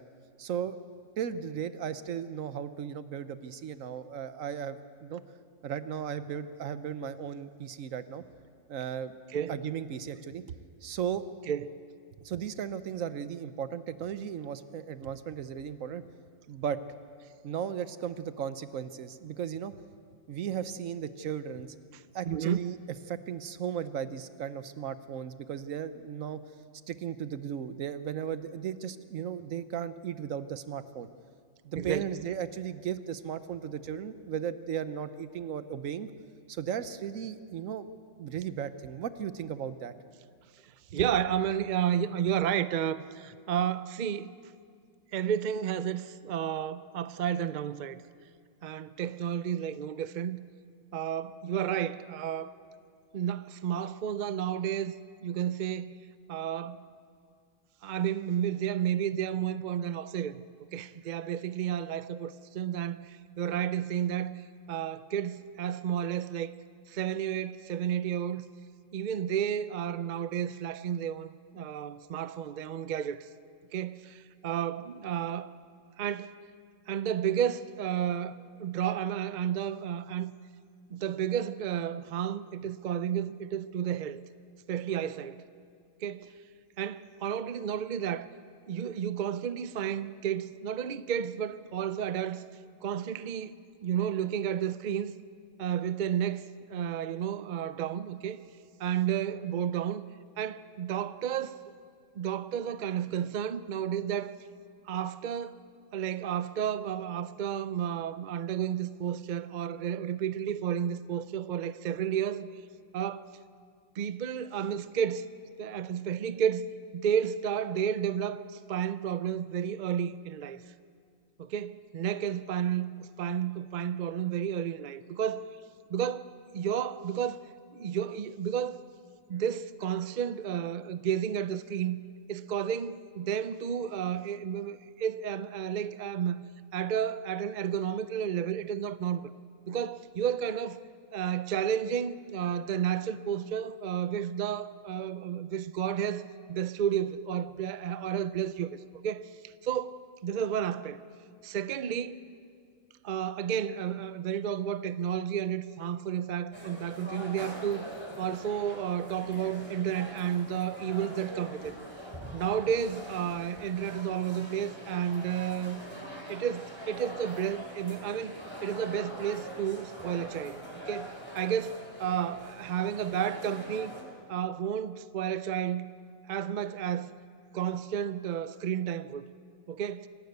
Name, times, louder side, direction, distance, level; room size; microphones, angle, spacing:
voice 1, 0.4-0.8 1.2-5.2 5.6-8.2 8.7-9.2 9.5-11.2 12.2-16.0 16.5-16.8 17.4-19.8 20.3-21.7 22.1-22.8 23.1-26.4 26.9-31.1 31.6-36.1 36.5-37.9 38.2-39.9, right 8 dB, 80° right, 1.2 m, -36 dB
voice 2, 9.3-9.6 11.5-11.8 22.3-22.6 31.7-32.0 40.9-44.3 45.1-48.0 48.6-50.4 50.9-52.5 53.1-54.9 55.2-55.9 56.3-56.9 57.8-60.4 60.7-64.3 64.7-66.5 66.9-68.4 68.9-73.3 73.7-75.5 76.0-76.3 76.9-80.3 80.9-84.2 84.7-85.4 86.0-86.3 86.8-88.3 88.7-92.5 92.8-95.1 95.6-96.4 96.7-98.4 98.8-100.0 100.4-101.6 102.2-104.3 104.9-105.6 105.9-112.5 112.9-113.2 114.0-115.3 115.6-120.6 121.4-125.6 125.9-127.4 127.7-128.8 129.3-132.0 132.3-136.4 136.7-139.3 139.7-140.8 141.1-149.3 149.6-151.0 151.4-152.2 153.0-157.9 158.2-161.7 162.3-165.8 166.3-174.0 174.3-175.9 176.3-177.1 177.5-179.2 179.7-180.1, right 9 dB, 55° right, 0.5 m, -32 dB
sound 1, 156.5-174.0, right 1 dB, 20° right, 3.1 m, -44 dB
27.0 x 12.0 x 8.1 m
omnidirectional pair, 1.4 m